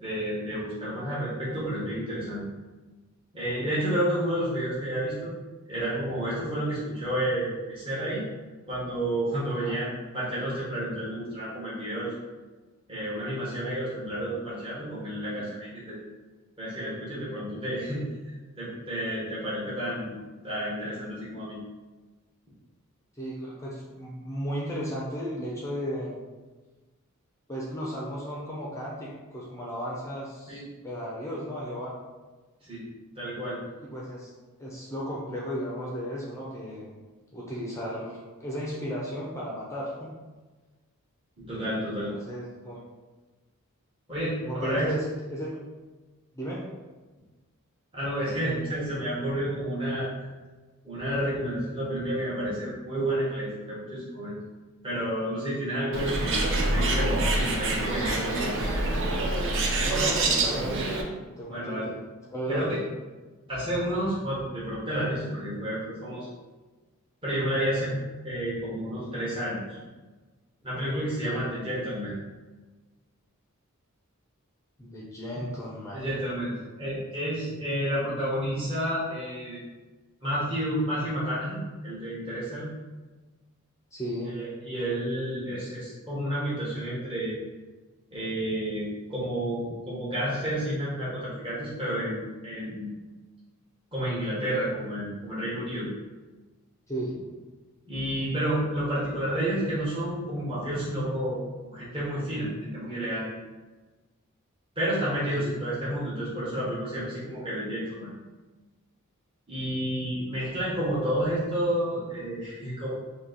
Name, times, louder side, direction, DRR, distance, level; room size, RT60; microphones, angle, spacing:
voice 1, 0.0-2.4 3.3-5.3 5.7-8.2 8.7-12.1 12.9-16.0 16.6-20.1 20.4-21.6 30.5-30.7 32.7-32.8 33.1-33.6 41.4-42.1 44.1-44.4 44.6-44.9 47.9-50.1 50.8-54.3 54.8-58.6 61.5-61.9 62.5-62.8 63.5-66.3 67.2-67.9 68.2-69.6 70.6-72.1 75.9-79.6 80.2-82.7 84.3-87.3 88.1-92.9 93.9-95.9 97.9-101.4 101.7-103.3 104.7-108.1 109.5-112.9, right 1 dB, 25° right, -10 dB, 1.1 m, -30 dB
voice 2, 23.1-26.2 27.5-31.9 33.8-34.3 34.6-37.0 37.3-40.1 42.1-42.8 44.4-45.6 46.3-46.7 55.8-55.9 59.8-60.8 61.2-62.0 62.3-62.8 71.3-71.4 74.8-76.1 83.9-84.4 96.9-97.2 105.3-105.6, equal, 15° left, -5 dB, 0.5 m, -35 dB
Bird, 55.9-61.0, right 2 dB, 60° right, 0.5 m, -26 dB
3.0 x 2.8 x 3.9 m, 1.2 s
head